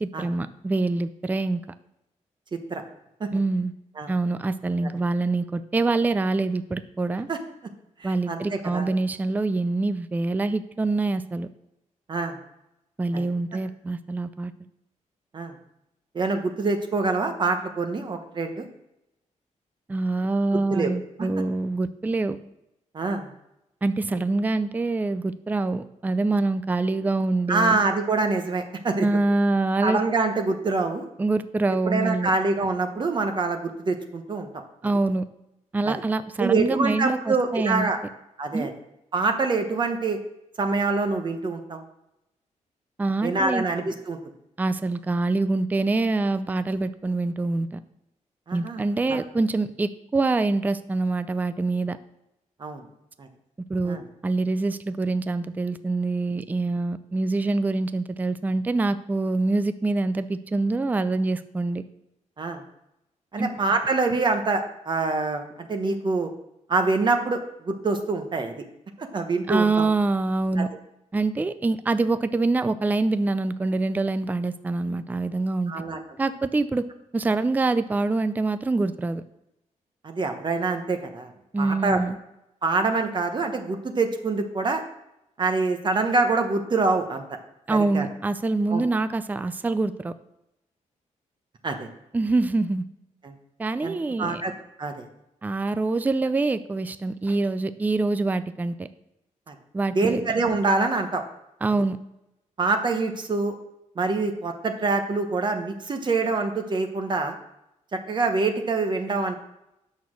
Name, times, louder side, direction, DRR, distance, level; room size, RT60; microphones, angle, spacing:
voice 1, 0.0-1.6 3.3-3.7 4.1-7.3 8.0-11.5 13.0-14.5 19.9-22.4 23.8-27.8 29.0-30.0 31.2-32.4 34.8-35.2 35.7-37.9 38.5-38.7 43.0-43.7 44.6-47.8 48.5-52.0 53.7-54.0 54.2-61.8 63.4-63.5 69.5-70.7 71.1-75.7 76.2-76.8 77.1-79.2 81.5-82.2 87.7-90.1 92.1-92.9 93.6-94.4 95.4-98.9 99.7-100.2 101.6-102.0, right 3 dB, 15° right, 12 dB, 0.4 m, -25 dB
voice 2, 2.5-2.8 3.2-3.3 4.0-4.1 4.8-4.9 7.3-7.4 8.0-8.4 8.7-8.9 12.1-12.4 13.1-13.3 15.3-15.5 16.1-18.7 20.7-20.9 22.9-23.3 24.1-24.2 27.5-29.1 29.8-31.1 31.9-34.5 35.8-36.0 36.4-38.0 38.4-38.7 39.1-40.2 40.6-41.8 43.2-44.2 48.5-48.8 49.1-49.2 52.6-52.8 53.2-53.3 53.8-54.0 62.4-62.6 63.3-66.3 66.7-68.5 69.0-69.9 70.6-70.7 75.7-76.0 80.0-81.3 81.6-82.0 82.6-84.8 85.4-87.2 87.7-88.1 88.7-88.9 91.6-91.9 93.2-93.3 93.8-94.5 94.8-95.1 99.5-99.6 99.9-101.2 102.6-103.6 104.0-107.3 107.9-109.3, right 3 dB, 35° right, 5 dB, 1.0 m, -25 dB
9.4 x 6.2 x 6.3 m, 0.87 s
wide cardioid pair, 145°, 13 cm